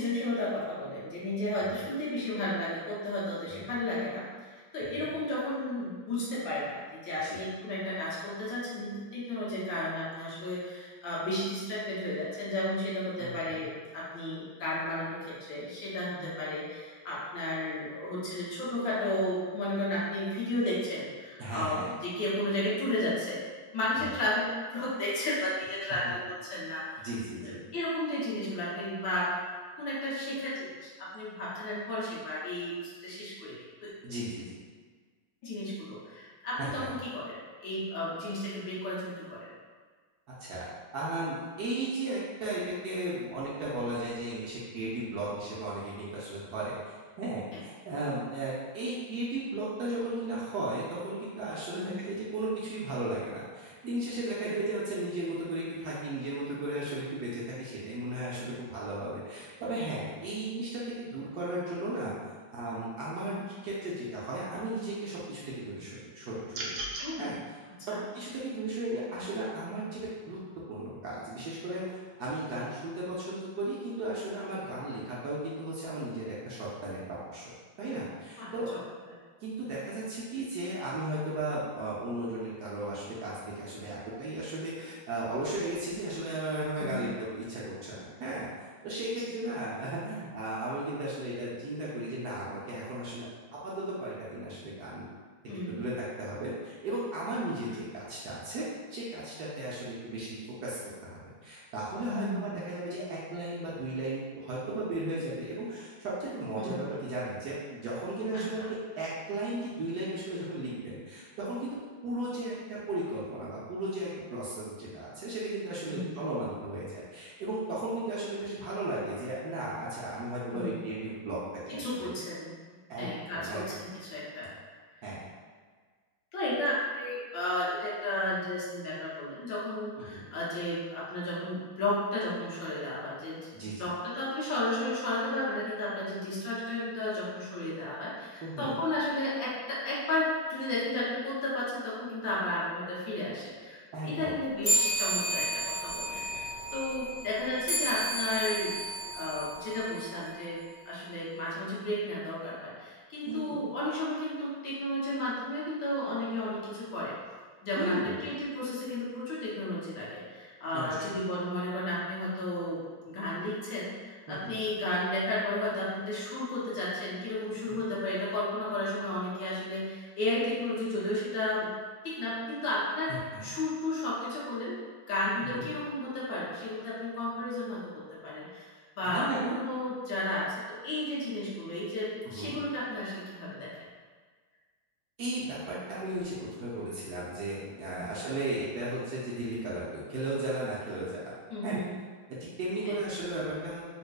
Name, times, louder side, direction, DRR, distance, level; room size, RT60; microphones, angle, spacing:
voice 1, 0.0-4.3 4.7-23.4 23.7-27.1 27.3-29.3 29.8-33.5 33.8-33.9 35.4-39.5 47.5-47.6 51.7-51.9 54.4-54.5 63.2-63.4 67.0-67.3 67.9-68.0 78.4-78.8 86.8-87.1 95.5-95.8 97.7-97.8 102.0-102.6 106.6-106.8 108.3-108.4 115.9-116.2 120.5-120.7 121.7-122.5 123.0-124.5 126.3-148.7 149.1-150.6 150.8-157.2 157.6-171.7 172.0-173.1 173.4-174.8 175.1-178.7 179.0-183.7 187.9-188.1 191.5-191.9 192.9-193.0, left 1 dB, 75° left, -7 dB, 1.6 m, -33 dB
voice 2, 13.2-13.6 16.2-16.4 21.4-21.9 24.0-24.1 27.0-27.6 34.0-34.6 36.6-37.0 40.4-62.1 62.5-66.7 67.2-67.4 67.9-70.4 70.7-77.4 77.8-78.8 79.4-95.1 95.5-98.6 98.9-111.8 112.0-121.4 121.7-122.1 122.9-123.6 125.0-125.3 130.1-130.2 133.5-133.8 138.4-138.8 143.9-144.3 153.2-153.7 157.8-158.2 160.7-161.2 164.3-164.6 167.7-167.8 173.1-173.5 175.5-175.7 179.0-179.6 182.2-182.6 185.2-191.3 191.6-191.8 192.3-193.8, right 1 dB, 70° right, -7 dB, 1.0 m, -35 dB
sound 1, 66.5-67.1, right 2 dB, 85° right, 1.4 m, -35 dB
sound 2, 144.6-150.5, equal, 10° left, 0.7 m, -32 dB
4.2 x 2.6 x 2.3 m, 1.5 s
omnidirectional pair, 2.1 m